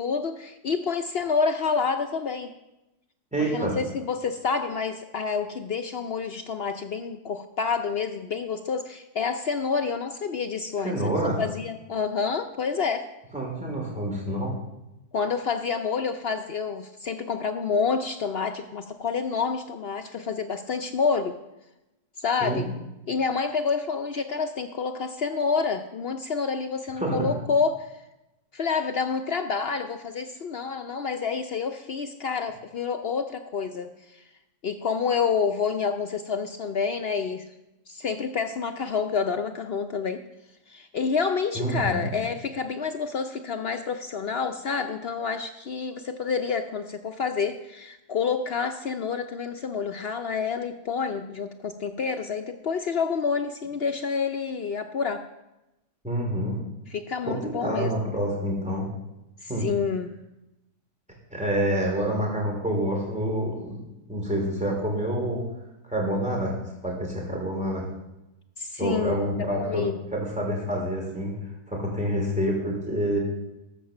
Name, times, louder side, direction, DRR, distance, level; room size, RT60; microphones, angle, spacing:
voice 1, 0.0-2.5 3.5-11.1 11.4-13.1 15.1-21.4 22.2-22.7 23.1-27.9 28.5-33.9 34.6-37.5 37.9-40.2 40.7-55.2 56.9-57.9 59.4-60.1 68.6-69.1 69.6-70.0, left 5 dB, 65° left, 7 dB, 0.6 m, -28 dB
voice 2, 3.3-3.8 10.8-11.4 13.3-14.6 22.4-22.6 27.0-27.3 41.5-42.1 56.0-56.6 57.2-58.9 59.5-59.7 61.3-63.8 64.1-65.4 65.9-66.6 66.8-67.9 68.8-69.9 70.1-71.3 71.7-73.2, right 1 dB, 5° right, -2 dB, 3.4 m, -27 dB
13.5 x 5.8 x 6.5 m, 0.94 s
omnidirectional pair, 1.7 m